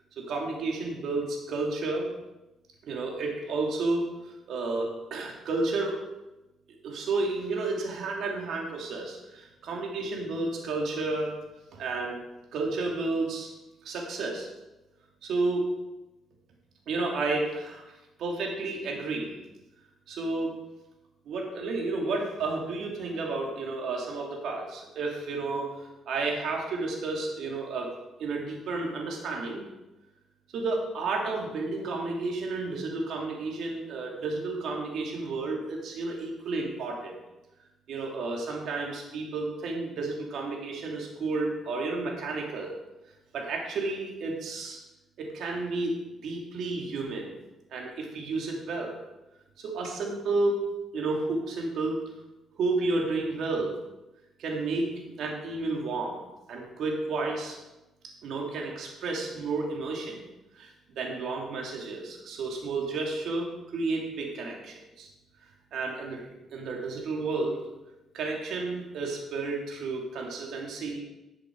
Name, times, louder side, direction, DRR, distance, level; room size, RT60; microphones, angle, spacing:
voice 1, 0.2-2.1 2.8-6.0 6.8-11.3 11.7-12.2 12.5-13.5 13.8-14.5 15.2-15.7 16.9-17.8 18.2-19.4 20.1-20.6 21.2-27.9 28.2-29.6 30.5-37.1 37.9-42.7 43.3-44.8 45.2-45.9 46.2-47.3 47.7-48.9 49.6-50.7 50.9-52.0 52.5-53.7 54.4-56.2 56.5-57.6 58.2-60.2 60.5-60.7 61.0-65.1 65.7-67.6 68.1-71.0, right 3 dB, 75° right, 0 dB, 2.9 m, -31 dB
12.0 x 7.6 x 4.8 m, 1.0 s
cardioid pair, 90°, 0 cm